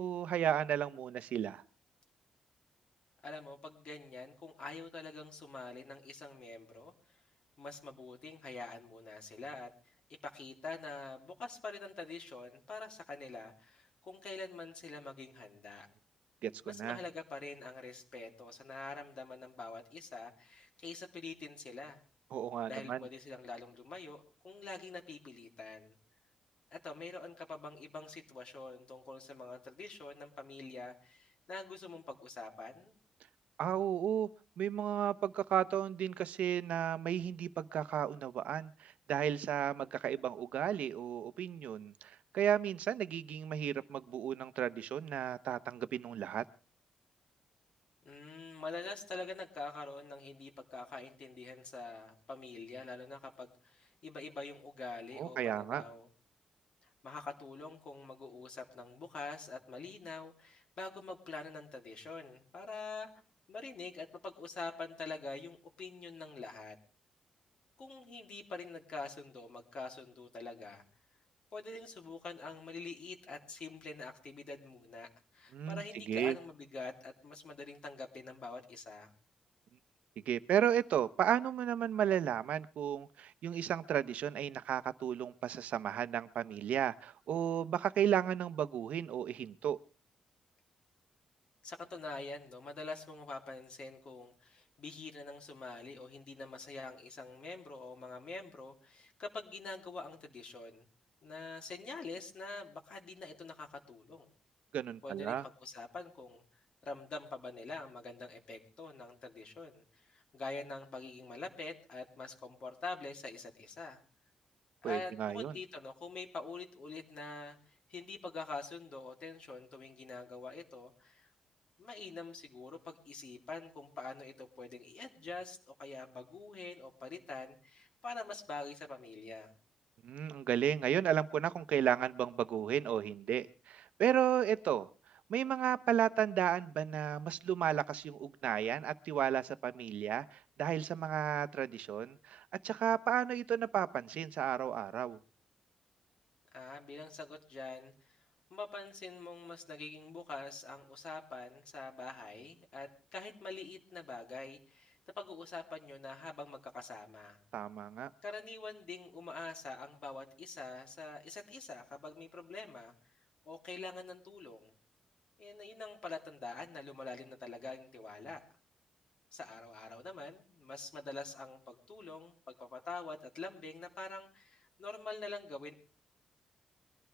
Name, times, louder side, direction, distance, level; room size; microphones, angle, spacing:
voice 1, 0.0-1.6 16.4-17.0 22.3-23.0 33.6-34.3 34.6-46.4 55.2-55.8 75.5-75.8 76.1-76.4 80.3-89.8 104.7-105.4 114.8-115.5 130.0-134.9 135.3-145.2 157.5-158.1, right 9 dB, 70° right, 0.8 m, -33 dB
voice 2, 3.2-6.9 7.6-9.9 10.2-15.9 16.6-22.0 22.7-25.9 26.7-32.9 48.0-56.1 56.8-63.1 63.5-66.8 67.8-70.8 71.5-75.1 75.3-79.1 91.6-100.9 101.2-104.3 105.0-106.4 106.8-114.0 114.8-121.3 121.8-129.5 146.5-148.2 148.5-157.4 158.2-162.9 163.4-164.7 165.4-168.4 169.3-175.7, left 3 dB, 45° left, 3.1 m, -46 dB
23.0 x 16.5 x 3.4 m
wide cardioid pair, 170°, 3 cm